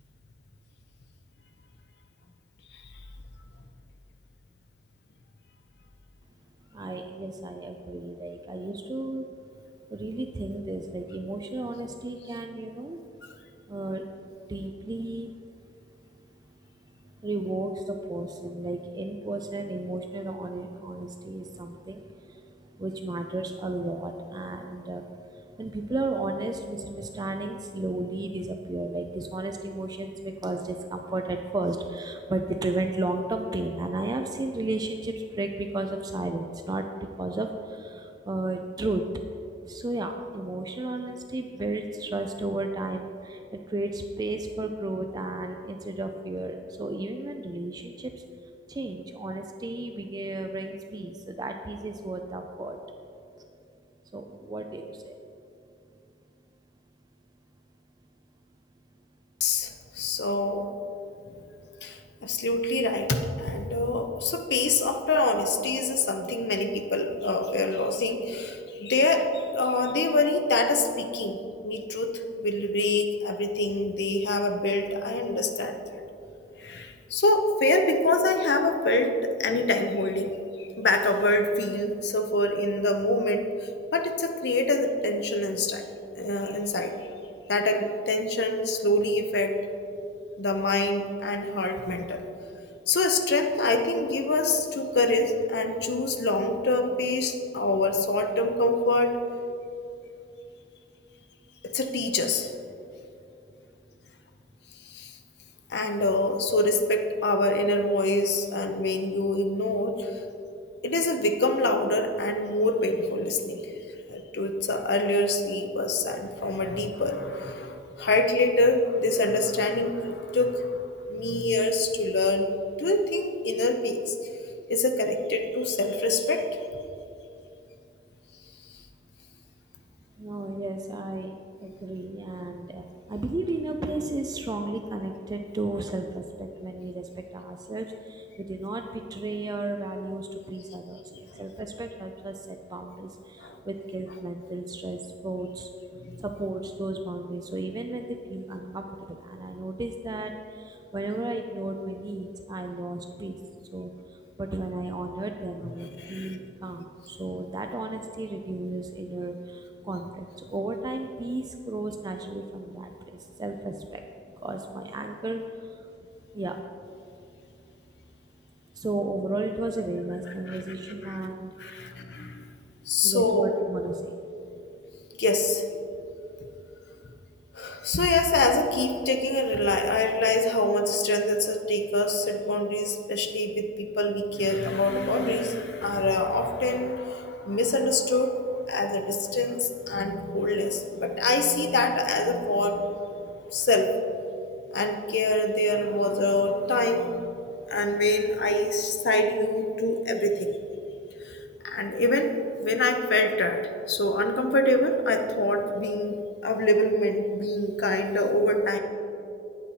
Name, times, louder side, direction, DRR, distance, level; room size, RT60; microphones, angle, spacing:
voice 1, 6.7-9.2 9.9-13.0 13.7-15.3 17.2-22.0 22.8-25.1 25.6-36.8 37.2-39.0 39.7-43.4 43.7-48.1 48.7-52.8 54.1-55.2 130.2-131.3 131.6-141.0 141.4-145.7 146.2-153.4 153.7-153.9 154.4-164.0 164.4-165.4 166.3-166.6 168.8-171.9 173.0-174.1, right 2 dB, 25° right, 5 dB, 0.4 m, -33 dB
voice 2, 59.4-60.7 61.8-71.4 71.6-75.8 76.6-80.3 80.6-83.5 83.9-85.8 86.2-86.9 87.5-89.6 90.4-92.2 92.9-99.2 101.6-102.5 104.9-105.1 105.7-110.3 110.8-113.6 114.1-120.8 121.1-122.5 122.8-124.1 124.7-126.5 143.4-143.6 146.0-146.1 156.0-156.4 170.5-170.6 171.1-171.2 171.6-172.5 172.9-173.5 175.2-175.6 177.5-192.9 193.5-193.9 194.7-197.3 197.7-200.5 201.2-201.4 201.6-202.3 202.6-208.8, left 2 dB, 70° left, 6 dB, 0.8 m, -25 dB
10.0 x 8.3 x 4.2 m, 2.6 s
head